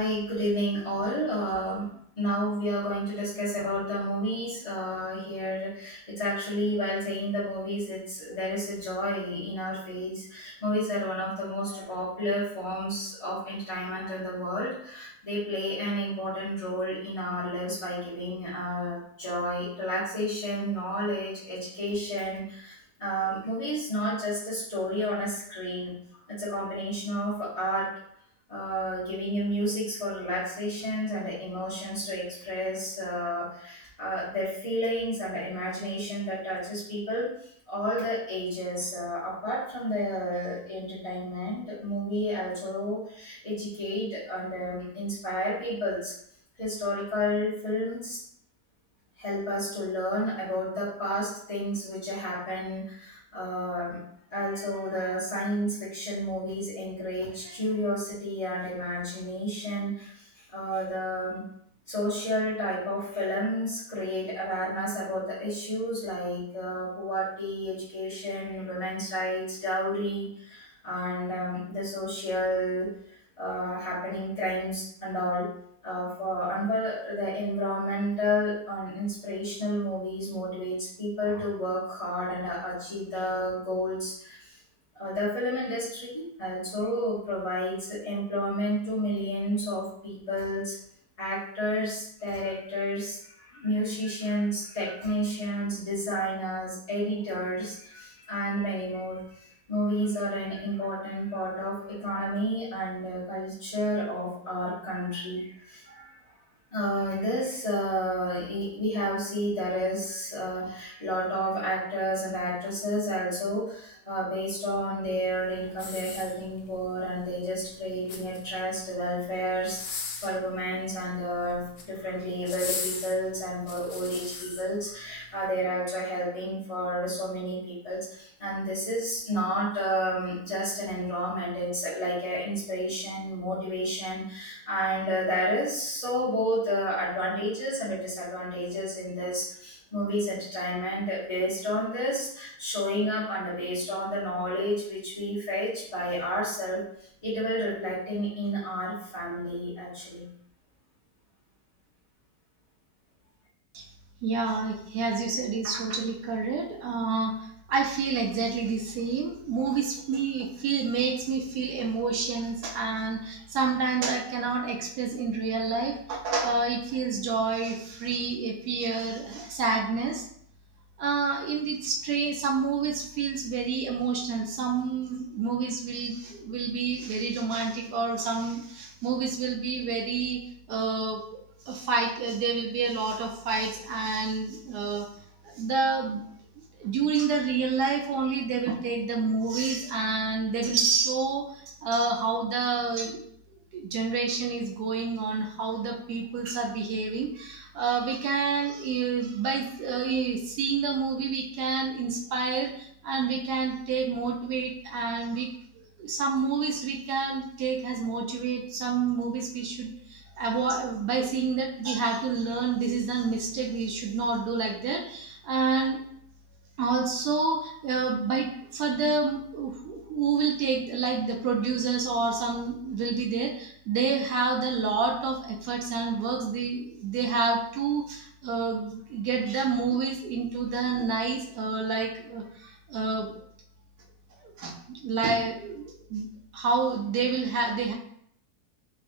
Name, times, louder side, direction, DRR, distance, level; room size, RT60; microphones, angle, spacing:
voice 1, 0.0-25.9 26.3-27.9 28.5-46.1 46.6-48.2 49.2-54.0 54.3-61.4 61.9-72.9 73.4-75.5 75.8-84.6 84.9-90.8 91.2-106.1 106.7-150.3, equal, 30° left, -11 dB, 0.8 m, -31 dB
sound 1, 115.7-116.8 117.9-118.6 119.6-120.4 121.5-121.9 122.5-124.6 125.2-125.3, left 5 dB, 70° left, 1.0 m, -37 dB
voice 2, 154.2-170.2 171.0-180.4 180.7-181.4 181.7-185.1 185.4-186.2 186.8-193.2 193.7-205.5 206.0-216.0 216.8-233.4 234.6-236.3 236.5-237.9, right 4 dB, 80° right, 2 dB, 1.2 m, -28 dB
3.2 x 2.8 x 2.5 m, 0.67 s
omnidirectional pair, 1.7 m